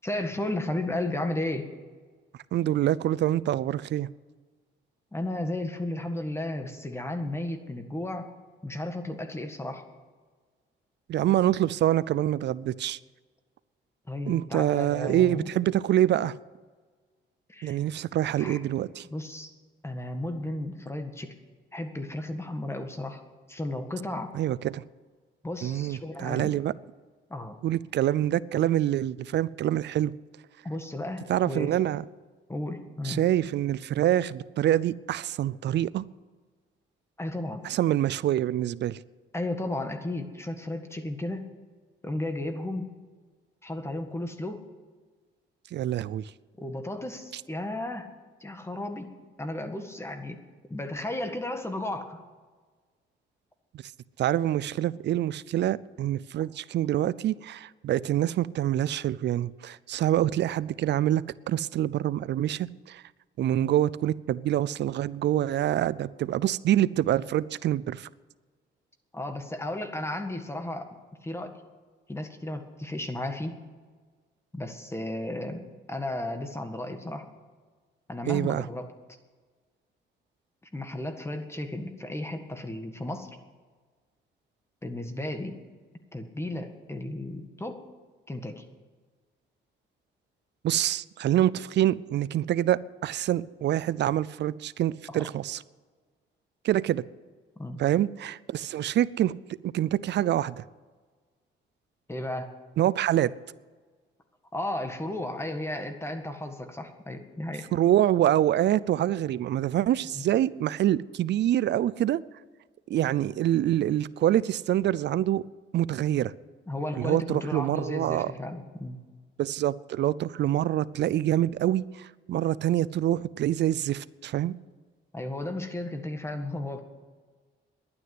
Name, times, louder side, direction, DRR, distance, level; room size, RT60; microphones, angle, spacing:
voice 1, 0.0-1.7 5.1-8.3 8.6-9.8 14.1-15.5 17.5-17.8 18.4-18.6 19.1-19.5 19.8-21.3 21.7-23.2 23.5-24.3 25.4-26.5 27.3-27.6 30.6-31.8 32.5-33.2 37.2-37.6 39.3-41.5 42.0-42.9 43.6-44.6 46.6-48.1 48.4-49.1 49.4-50.4 50.7-52.2 69.1-71.0 71.2-71.6 72.1-73.6 74.5-75.6 75.9-77.3 78.1-78.9 80.7-83.4 84.8-85.6 86.1-87.8 88.3-88.6 95.1-95.3 97.6-97.8 102.1-102.5 104.5-107.6 110.1-110.2 116.7-119.0 125.1-126.8, left 1 dB, 15° left, 6 dB, 1.7 m, -34 dB
voice 2, 2.5-4.1 11.1-13.0 14.3-16.3 17.6-19.1 24.3-24.8 25.6-26.7 27.6-30.1 31.3-32.0 33.0-36.0 37.6-39.0 45.7-46.3 47.3-47.4 53.7-53.8 54.2-63.0 63.4-68.1 78.3-78.7 90.6-95.6 96.6-97.0 97.8-99.3 99.6-100.6 102.8-103.3 107.7-112.2 112.9-115.4 115.7-116.3 117.0-118.3 119.4-124.6, right 12 dB, 60° right, 19 dB, 0.5 m, -26 dB
11.0 x 9.7 x 9.5 m, 1.4 s
cardioid pair, 90°, 20 cm